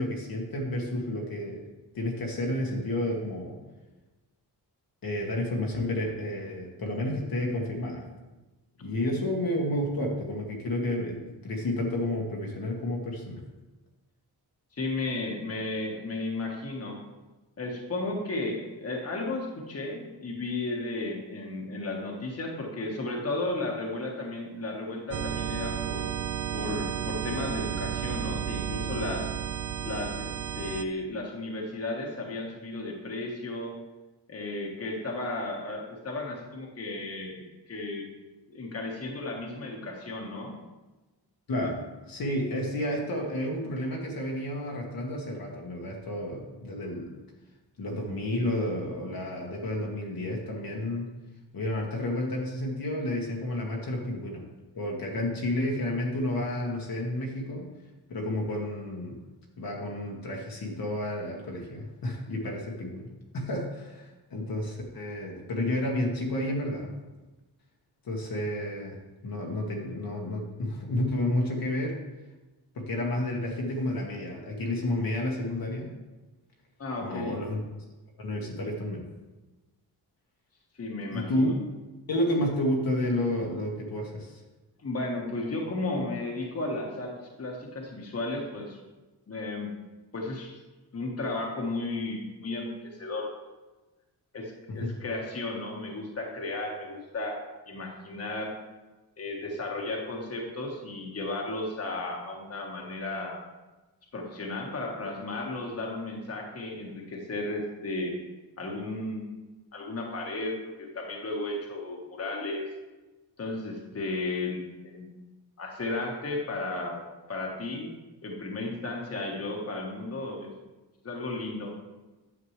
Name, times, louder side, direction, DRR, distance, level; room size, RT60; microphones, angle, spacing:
voice 1, 0.0-1.6 1.9-3.6 5.0-8.0 8.8-13.4 41.5-41.8 42.1-47.1 47.8-51.1 51.5-54.4 54.7-57.7 58.1-59.2 59.6-66.9 68.0-69.0 69.2-72.0 72.7-75.9 77.0-77.6 78.2-79.1 81.1-81.5 82.1-84.4 94.7-94.9, left 1 dB, 60° left, -1 dB, 1.5 m, -31 dB
voice 2, 14.7-17.0 17.6-26.1 26.5-29.3 29.8-30.3 30.5-33.7 34.3-38.0 38.5-40.6 76.8-77.3 80.8-81.5 84.8-88.8 89.3-89.7 90.1-90.6 90.9-93.3 94.3-97.4 97.7-98.5 99.2-103.4 104.1-108.2 108.6-109.3 109.7-112.7 113.4-115.1 115.6-117.0 117.3-117.9 118.2-120.5 121.0-121.7, left 2 dB, 35° left, 0 dB, 1.5 m, -34 dB
sound 1, 25.1-30.8, right 9 dB, 50° right, 0.5 m, -32 dB
9.6 x 6.6 x 3.2 m, 1.1 s
wide cardioid pair, 120°, 40 cm